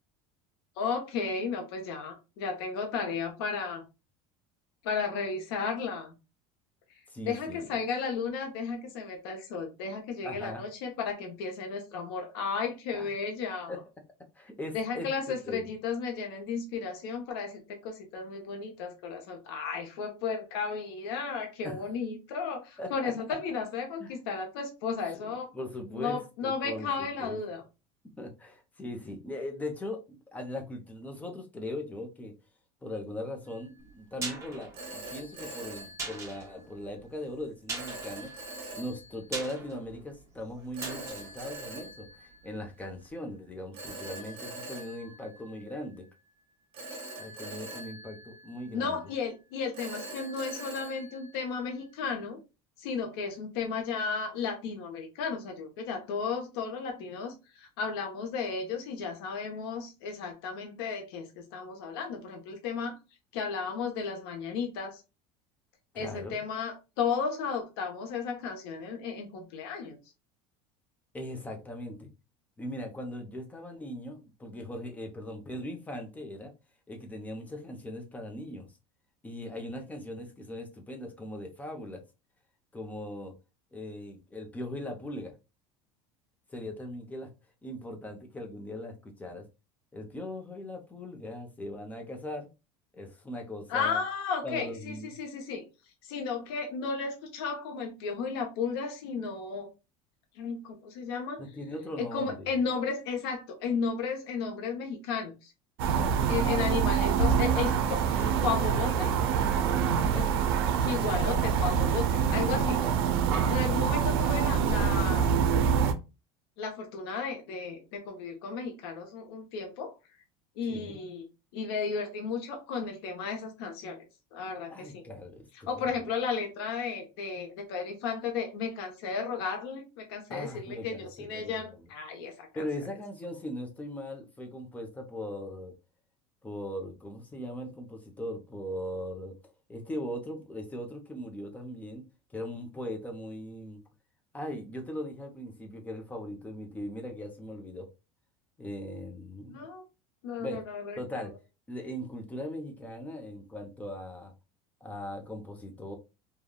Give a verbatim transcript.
Ok, no, pues ya, ya tengo tarea para, para revisarla. Sí, Deja que sí. salga la luna, deja que se meta el sol, deja que llegue la Ajá. noche para que empiece nuestro amor. ¡Ay, qué bella! Es, Deja que es, las eh, estrellitas me llenen de inspiración para decirte cositas muy bonitas, corazón. ¡Ay, fue puerca vida! ¡Qué bonito! Con eso terminaste de conquistar a tu esposa, eso por no, no supuesto, me por cabe la supuesto. duda. Sí, sí. Eh, De hecho, a la cultura, nosotros creo yo que por alguna razón, también por la, pienso que por el, por la, por la época de oro del cine mexicano, nuestro, toda Latinoamérica estamos muy mentalizados en eso, en las canciones, digamos, culturalmente eso ha tenido un impacto muy grande, ha tenido un impacto muy No, grande. y el, y el tema es que no es solamente un tema mexicano, sino que es un tema ya latinoamericano. O sea, yo creo que ya todos, todos los latinos hablamos de ellos y ya sabemos exactamente de qué es que estamos hablando. Por ejemplo, el tema que hablábamos de las mañanitas, ese Claro. tema, todos adoptamos esa canción en, en- en cumpleaños. Exactamente. Y mira, cuando yo estaba niño, porque Jorge, eh, perdón, Pedro Infante era el que tenía muchas canciones para niños. Y hay unas canciones que son estupendas, como de fábulas, como eh, El Piojo y la Pulga. Sería también que la, importante que algún día la escucharas. El Piojo y la Pulga se van a casar. Es una cosa Ah, para ok, los sí, sí, niños. sí, sí, sí. Sino que no lo he escuchado como el piojo y la pulga, sino, ay, ¿cómo se llama? No tiene otro Eh, como nombre. en nombres, exacto, en nombres, en nombres mexicanos, en, en animalitos, el, el, el coagulote, el igualote, coagulote, algo así, ¿no? En algún momento tuve la, la, la fortuna de, de, de convivir con mexicanos un, un tiempo Sí. y, y me divertí mucho con el tema de esas canciones, la verdad que Ay, sí. claro, es que O por ejemplo la letra de, de, de Pedro Infante de Me cansé de rogarle, me cansé de ah, decirle me que yo cansé sin de ella, rogarle. ay, esa Pero canción esa es canción, si no estoy mal, fue compuesta por, por, ¿cómo se llama el compositor? Por este otro, este otro que murió también, que era un poeta muy... Ay, yo te lo dije al principio, que era el favorito de mi tío, y mira que ya se me olvidó. Eh, No, no, no, bueno, no me total, recuerdo. le- en cultura mexicana, en cuanto a, a compositor,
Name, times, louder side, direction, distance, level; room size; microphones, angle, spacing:
voice 1, 0.8-3.8 4.8-6.1 7.3-13.7 14.7-25.5 25.9-27.6 48.7-52.4 52.8-63.0 63.3-64.9 65.9-70.0 93.7-95.7 96.1-99.7 100.4-101.4 102.0-105.3 106.3-109.1 110.1-110.3 110.8-112.8 113.5-115.3 116.6-119.9 120.6-121.2 121.5-124.0 124.3-125.0 125.7-132.5 149.5-149.8 150.2-151.3, left 5 dB, 85° left, 0.9 m, -34 dB
voice 2, 7.1-7.8 10.2-10.6 12.9-13.1 13.7-13.8 14.4-15.1 15.5-15.6 21.6-21.8 22.8-23.1 24.0-24.1 25.0-27.4 28.2-32.3 32.8-38.3 38.7-46.1 47.2-49.1 65.9-66.4 71.1-72.1 72.6-76.5 76.9-78.7 79.2-82.0 82.7-83.3 83.7-85.3 86.5-87.3 87.6-89.4 89.9-92.5 92.9-94.0 94.4-95.1 101.4-102.5 106.3-107.0 110.1-110.3 111.2-111.7 113.4-113.5 120.7-121.0 124.7-126.0 130.3-131.9 132.5-135.7 136.4-139.3 139.7-142.0 142.3-143.8 144.3-147.9 148.6-149.6 150.4-150.6 151.0-151.3 151.7-154.3 154.8-156.0, left 1 dB, 10° left, 0.7 m, -39 dB
Telephone, 33.5-33.8 34.7-36.8 37.7-39.5 40.7-42.9 43.7-46.1 46.7-49.1 49.7-52.0, right 2 dB, 45° right, 1.4 m, -44 dB
sound 1, 33.8-42.7 42.9-43.0, right 3 dB, 25° right, 1.1 m, -42 dB
sound 2, 105.8-115.9, right 7 dB, 90° right, 0.5 m, -26 dB
3.4 x 2.3 x 2.2 m
supercardioid pair, 135°, 13 cm